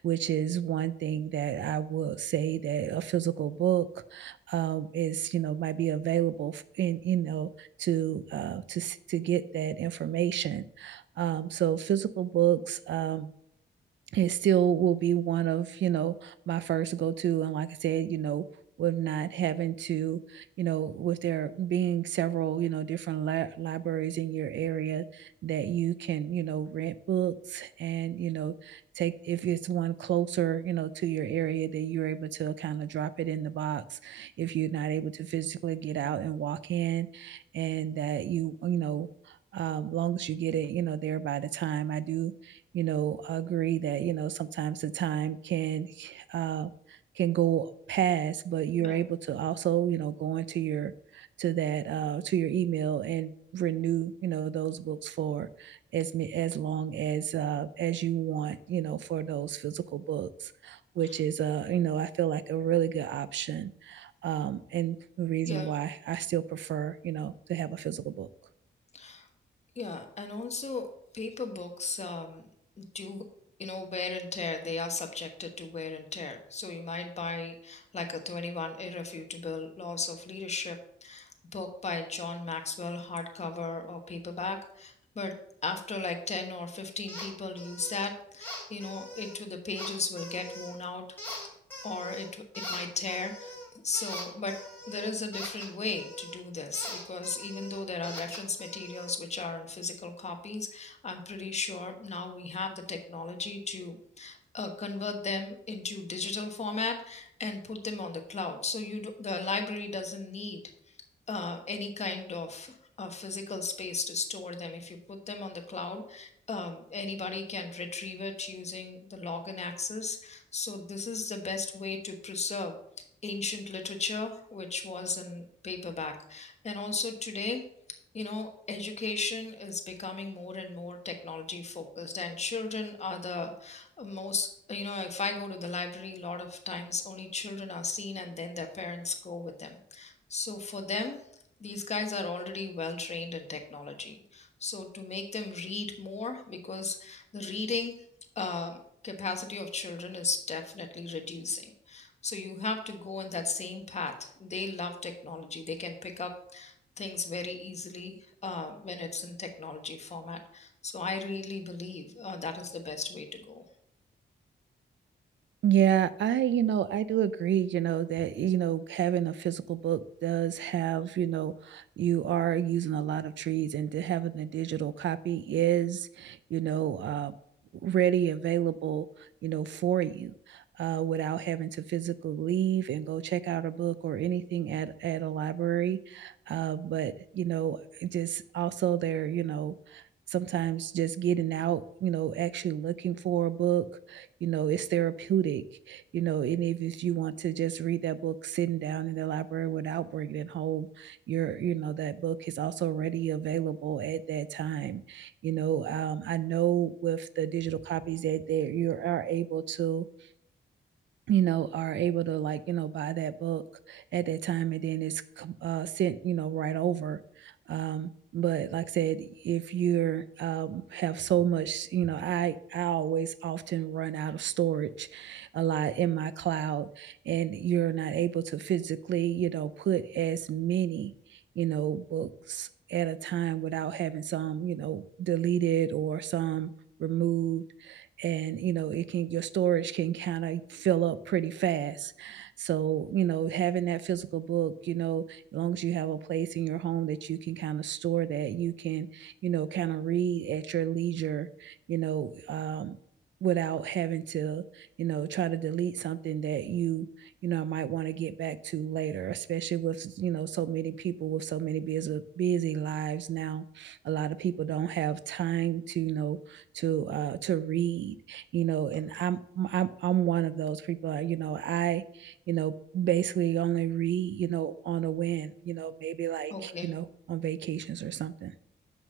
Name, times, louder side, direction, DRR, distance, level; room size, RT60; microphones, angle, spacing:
voice 1, 0.0-13.3 14.1-18.4 18.8-68.3 165.6-177.3 177.8-210.1 211.3-213.6 213.9-236.7 237.0-253.0 253.4-278.5, right 11 dB, 85° right, 17 dB, 0.4 m, -30 dB
voice 2, 68.9-69.3 69.8-70.9 71.1-72.5 72.8-73.2 73.6-85.3 85.6-91.0 91.8-93.5 93.8-94.5 94.9-110.6 111.3-122.8 123.2-127.6 128.1-148.0 148.4-148.8 149.0-163.6 276.5-276.9, left 3 dB, 35° left, 5 dB, 1.2 m, -36 dB
sound 1, 87.1-87.3 87.6-88.0 88.4-89.3 89.8-90.8 91.2-92.3 92.5-96.4 96.7-99.1, left 1 dB, 10° left, 2.6 m, -41 dB
6.0 x 5.3 x 6.6 m, 0.72 s
wide cardioid pair, 105°, 19 cm